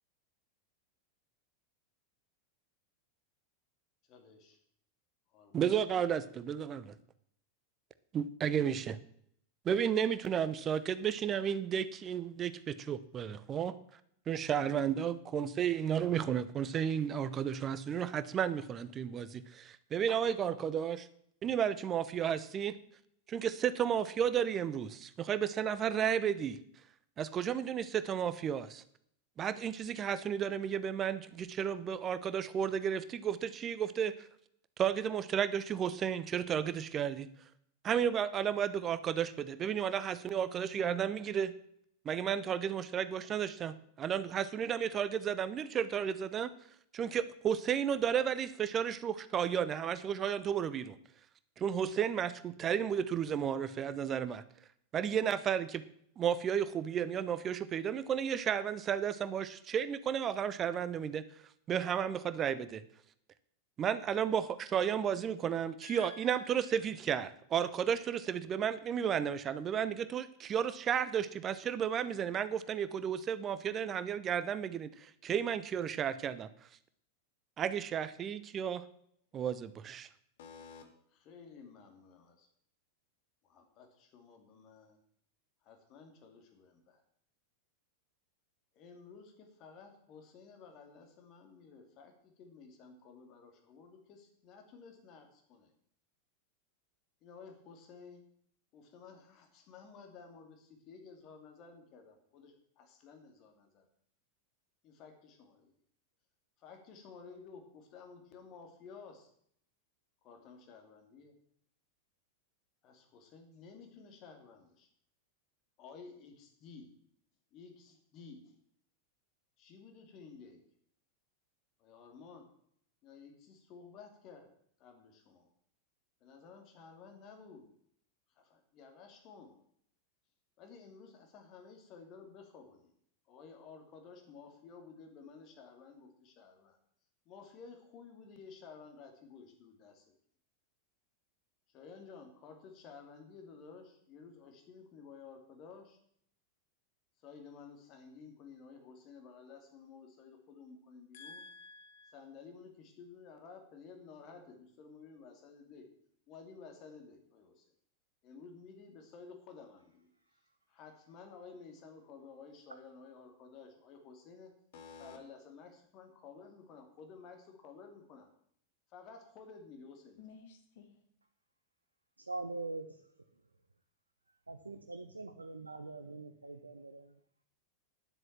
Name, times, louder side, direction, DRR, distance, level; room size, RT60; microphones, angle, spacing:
voice 1, 4.1-4.6 5.3-5.9 81.1-82.5 83.4-85.0 85.6-87.0 88.7-95.7 97.2-98.2 98.7-103.9 104.8-105.7 106.6-109.3 110.2-111.3 112.8-114.9 115.8-116.9 117.5-118.6 119.6-120.6 121.8-122.5 123.0-124.5 124.8-125.5 126.2-127.7 128.4-129.5 130.6-132.9 133.3-136.8 137.3-140.1 141.7-146.0 147.2-151.5 152.0-155.9 156.3-157.6 158.2-160.1 160.7-164.5 165.0-168.3 168.9-170.2, left 5 dB, 35° left, 4 dB, 2.6 m, -54 dB
voice 2, 5.5-6.9 8.1-9.0 9.6-13.8 14.3-21.1 21.4-22.8 23.3-26.6 27.2-28.8 29.4-34.1 34.8-37.3 37.8-41.5 42.0-46.5 46.9-51.0 51.6-54.4 54.9-55.8 56.2-61.2 61.7-62.8 63.8-76.5 77.6-78.8 79.3-80.1, right 8 dB, 25° right, 14 dB, 0.8 m, -33 dB
voice 3, 65.8-66.8 80.4-80.8 151.1-152.1 164.7-165.2 170.2-171.0, left 4 dB, 55° left, 6 dB, 2.2 m, -52 dB
voice 4, 172.2-173.0 174.5-177.2, right 3 dB, 80° right, 8 dB, 0.7 m, -43 dB
10.5 x 7.7 x 7.4 m, 0.67 s
figure-of-eight pair, 90°, 0 cm